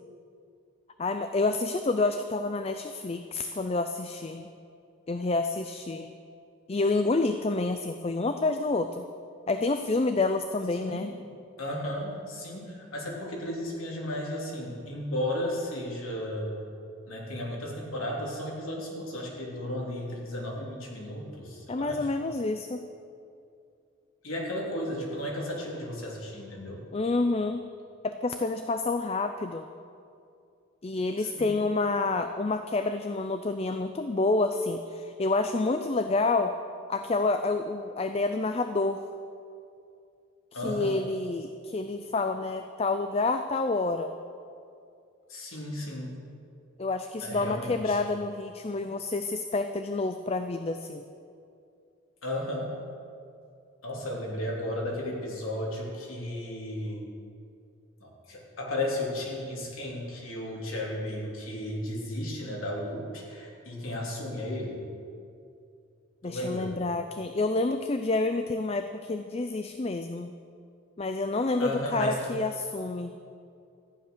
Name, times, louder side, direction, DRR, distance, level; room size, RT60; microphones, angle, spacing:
voice 1, 1.0-4.5 5.1-6.1 6.7-9.0 9.5-11.1 21.7-22.8 26.9-27.6 28.0-29.6 30.8-36.5 36.9-39.0 40.5-44.1 46.8-51.0 66.2-70.3 71.0-73.2, left 3 dB, 30° left, 8 dB, 0.4 m, -28 dB
voice 2, 10.8-11.1 11.6-16.6 17.1-22.1 24.2-26.8 31.2-31.5 40.5-41.0 45.3-46.1 47.2-48.0 52.2-52.7 53.8-57.0 58.0-64.8 66.2-66.7 71.6-72.2, left 1 dB, 85° left, -2 dB, 3.2 m, -34 dB
14.5 x 10.5 x 6.8 m, 2.5 s
head